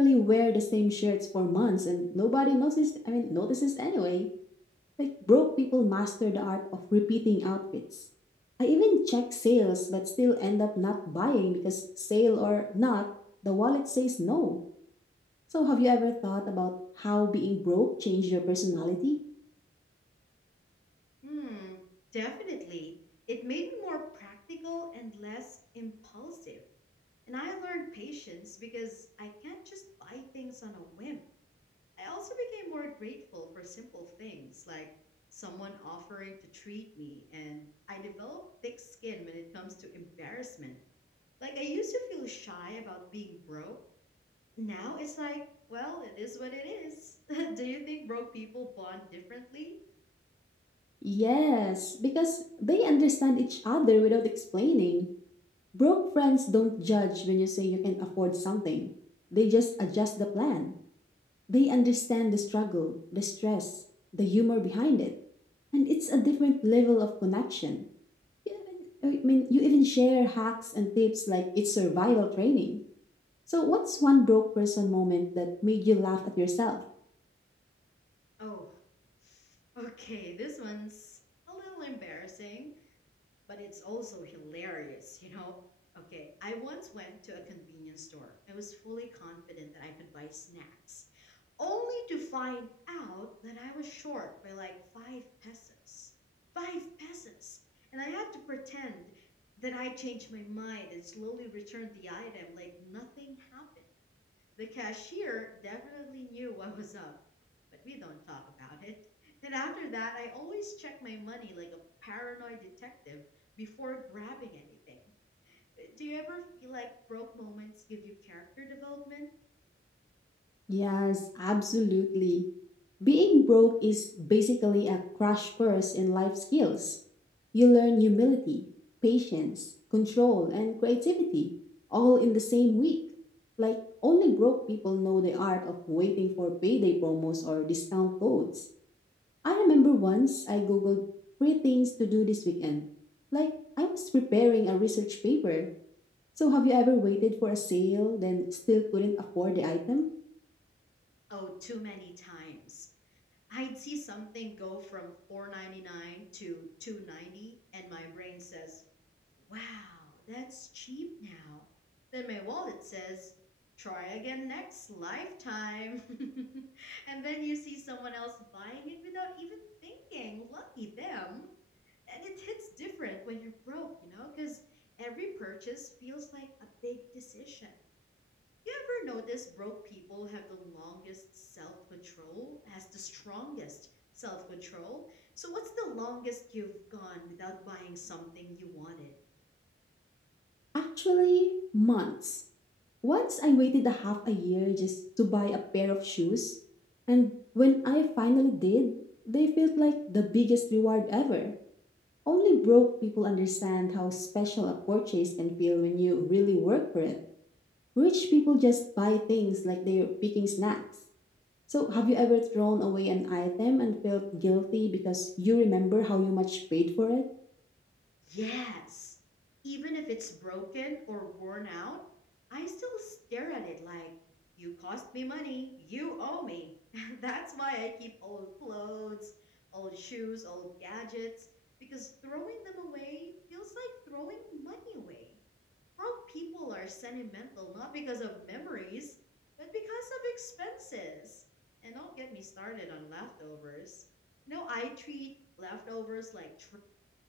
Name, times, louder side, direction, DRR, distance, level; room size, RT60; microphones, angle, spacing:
voice 1, 0.0-4.3 5.0-6.6 6.9-8.0 8.6-13.0 13.4-14.6 15.5-16.7 17.0-19.2 51.0-55.1 55.7-58.9 59.3-60.7 61.5-63.7 64.1-65.1 65.7-67.8 68.5-72.8 73.5-76.8 120.7-122.4 123.0-127.0 127.5-128.7 129.0-131.5 131.9-133.0 133.6-133.8 134.0-138.6 139.4-141.0 141.4-142.8 143.3-143.5 143.8-145.7 146.4-150.1 190.7-192.4 193.0-196.5 197.1-201.5 202.3-207.2 208.0-210.8 211.7-217.2, left 2 dB, 20° left, 2 dB, 0.3 m, -26 dB
voice 2, 21.2-21.8 22.1-22.9 23.3-26.6 27.3-31.2 32.0-34.9 35.3-40.8 41.4-43.8 44.6-49.8 78.4-78.8 79.2-81.2 81.5-82.7 83.5-85.6 85.9-96.1 96.5-97.6 97.9-99.3 99.6-103.6 104.6-107.1 107.8-108.9 109.2-113.2 113.6-115.0 115.5-119.3 151.3-152.9 153.5-158.8 159.5-161.7 162.1-163.3 163.8-171.5 172.1-174.6 175.0-177.7 178.6-183.8 184.1-189.1 218.2-219.1 219.6-222.0 222.5-224.1 224.6-229.3 229.7-231.3 231.9-235.4 236.0-239.1 239.6-241.4 241.8-244.0 244.5-245.3 245.6-246.8, left 1 dB, 65° left, 4 dB, 0.8 m, -42 dB
5.2 x 3.9 x 2.5 m, 0.67 s
head